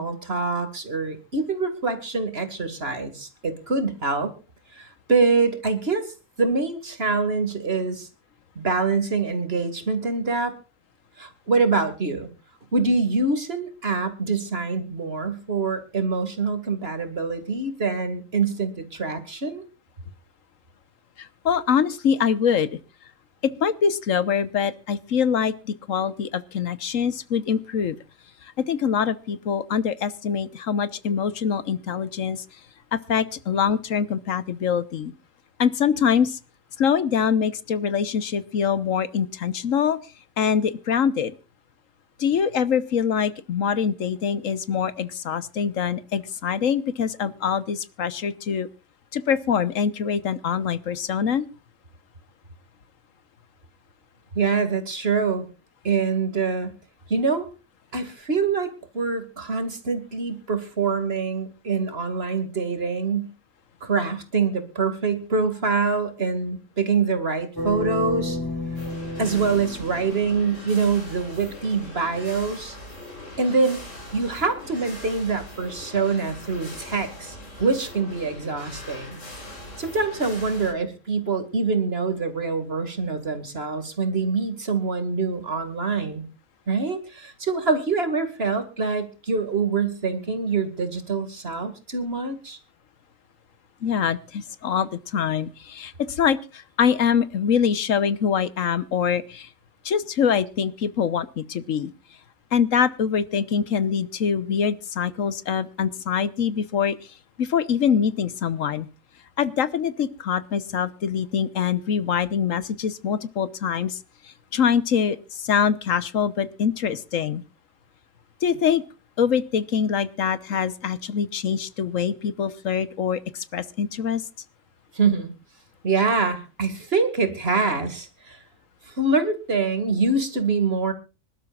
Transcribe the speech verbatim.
small talks, or even reflection exercise. It could help. But I guess the main challenge is balancing engagement and depth. What about you? Would you use an app designed more for emotional compatibility than instant attraction? Well, honestly, I would. It might be slower, but I feel like the quality of connections would improve. I think a lot of people underestimate how much emotional intelligence affect long-term compatibility. And sometimes slowing down makes the relationship feel more intentional and grounded. Do you ever feel like modern dating is more exhausting than exciting because of all this pressure to to perform and curate an online persona? Yeah, that's true. And, uh, you know, I feel like we're constantly performing in online dating, crafting the perfect profile and picking the right photos, as well as writing, you know, the witty bios. And then you have to maintain that persona through text, which can be exhausting. Sometimes I wonder if people even know the real version of themselves when they meet someone new online, right? So, have you ever felt like you're overthinking your digital self too much? Yeah, that's all the time. It's like I am really showing who I am or just who I think people want me to be. And that overthinking can lead to weird cycles of anxiety before before even meeting someone. I've definitely caught myself deleting and rewriting messages multiple times, trying to sound casual but interesting. Do you think overthinking like that has actually changed the way people flirt or express interest? Yeah, I think it has. Flirting used to be more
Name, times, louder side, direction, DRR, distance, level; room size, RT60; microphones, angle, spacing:
voice 1, 0.0-4.3 4.7-8.1 8.6-10.6 11.2-12.3 12.7-19.6 54.4-55.5 55.8-56.7 57.1-57.5 57.9-63.3 63.8-68.4 69.2-72.8 73.4-73.8 74.1-79.2 79.8-86.3 86.7-92.6 124.9-125.3 125.8-128.4 128.9-130.9, right 4 dB, 50° right, 9 dB, 2.4 m, -25 dB
voice 2, 21.2-22.7 23.4-28.0 28.4-32.4 32.9-35.1 35.6-36.4 36.8-40.0 40.4-41.3 42.2-48.7 49.1-51.5 93.8-99.5 99.8-101.9 102.5-107.0 107.4-108.9 109.4-114.0 114.5-117.4 118.4-118.8 119.2-124.2, left 7 dB, 90° left, 15 dB, 1.5 m, -24 dB
sound 1, 67.6-70.6, left 1 dB, 15° left, 4.0 m, -31 dB
sound 2, 68.8-80.7, left 1 dB, 75° left, 5.2 m, -41 dB
25.5 x 12.0 x 2.4 m, 0.32 s
omnidirectional pair, 1.3 m